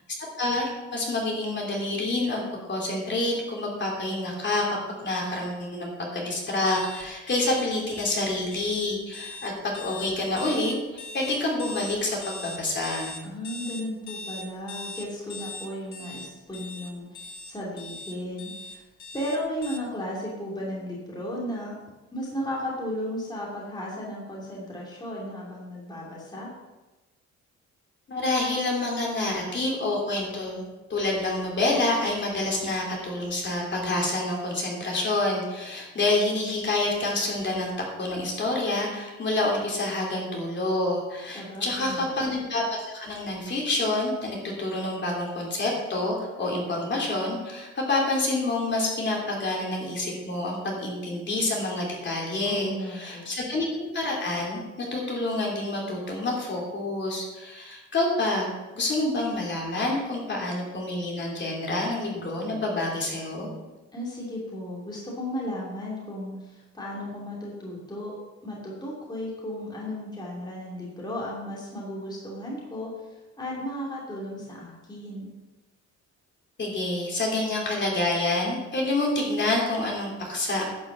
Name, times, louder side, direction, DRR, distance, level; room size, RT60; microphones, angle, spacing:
voice 1, 0.4-13.1 28.1-30.6 30.9-53.7 53.9-63.5 76.6-80.6, left 2 dB, 40° left, -2 dB, 3.2 m, -28 dB
sound 1, 6.7-19.8, left 3 dB, 80° left, 1.8 m, -40 dB
voice 2, 13.2-18.8 19.1-21.7 22.1-26.5 41.3-42.1 52.5-53.3 63.9-68.1 68.4-75.3, left 1 dB, 15° left, -4 dB, 2.9 m, -35 dB
11.0 x 5.9 x 7.5 m, 1.1 s
cardioid pair, 135°, 29 cm